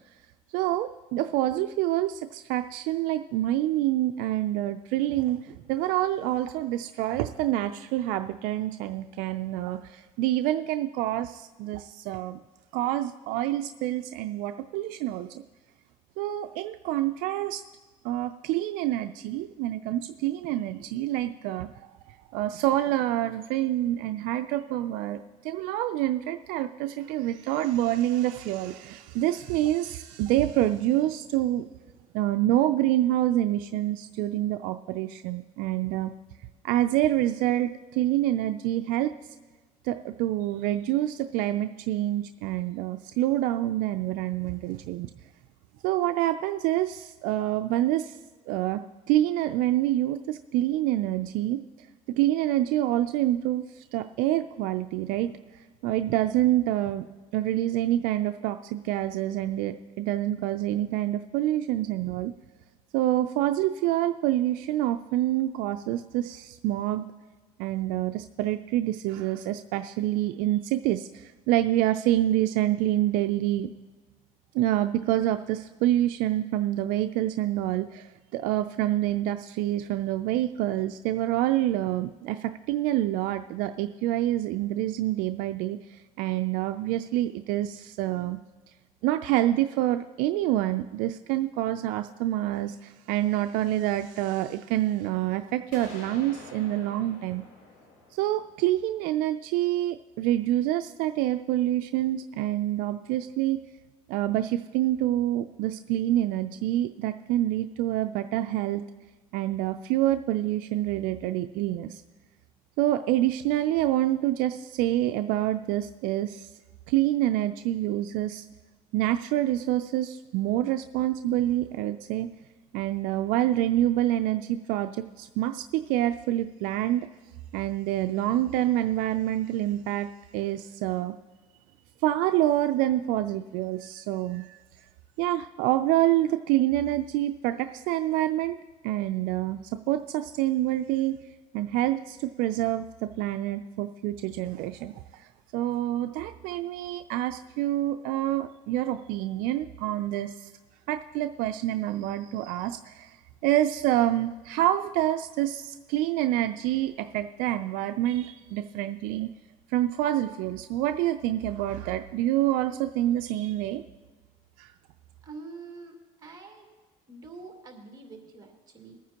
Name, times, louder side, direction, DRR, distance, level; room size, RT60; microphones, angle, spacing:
voice 1, 0.5-12.4 12.7-15.4 16.2-17.6 18.0-31.7 32.1-36.1 36.6-39.1 39.8-45.1 45.8-48.2 48.5-48.8 49.1-51.6 52.1-55.3 55.8-57.1 57.3-62.3 62.9-67.1 67.6-73.7 74.5-88.4 89.0-97.4 98.1-103.6 104.1-108.8 109.3-112.0 112.8-116.5 116.9-118.4 118.9-122.3 122.7-127.1 127.5-131.1 132.0-134.6 135.2-138.6 138.8-139.6 139.9-141.2 141.5-150.5 150.9-153.2 153.4-159.3 159.7-163.8 164.6-164.7, right 14 dB, 80° right, 7 dB, 0.4 m, -27 dB
sound 1, 95.7-99.5, left 2 dB, 75° left, 4.2 m, -48 dB
voice 2, 165.2-166.7 167.1-169.0, right 3 dB, 25° right, 2 dB, 2.1 m, -45 dB
21.5 x 9.3 x 2.9 m, 1.3 s
cardioid pair, 120°, 14 cm